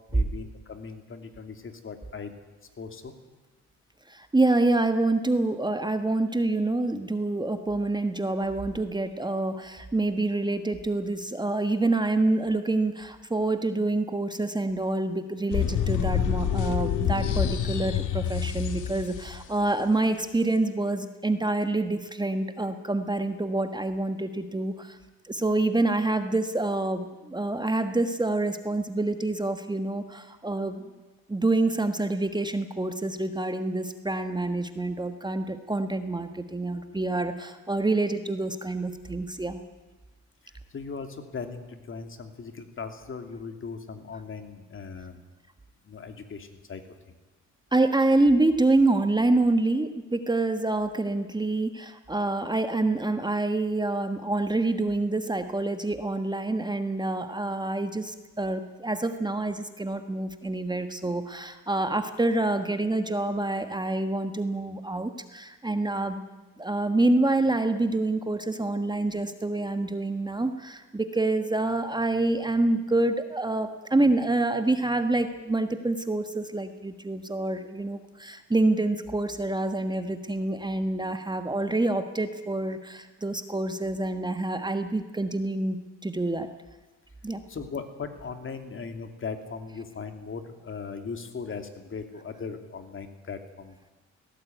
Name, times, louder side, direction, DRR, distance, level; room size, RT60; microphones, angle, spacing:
voice 1, 0.1-2.3 2.8-3.1 40.7-45.2 45.8-46.8 47.1-47.2 87.5-93.8, left 5 dB, 40° left, 7 dB, 2.9 m, -38 dB
voice 2, 4.1-25.0 25.3-30.8 31.3-39.6 47.7-66.2 66.6-86.5 87.2-87.4, right 2 dB, 15° right, 8 dB, 1.5 m, -27 dB
sound 1, 15.5-19.4, left 9 dB, 85° left, 1.9 m, -27 dB
19.0 x 17.0 x 9.3 m, 1.2 s
cardioid pair, 90°, 30 cm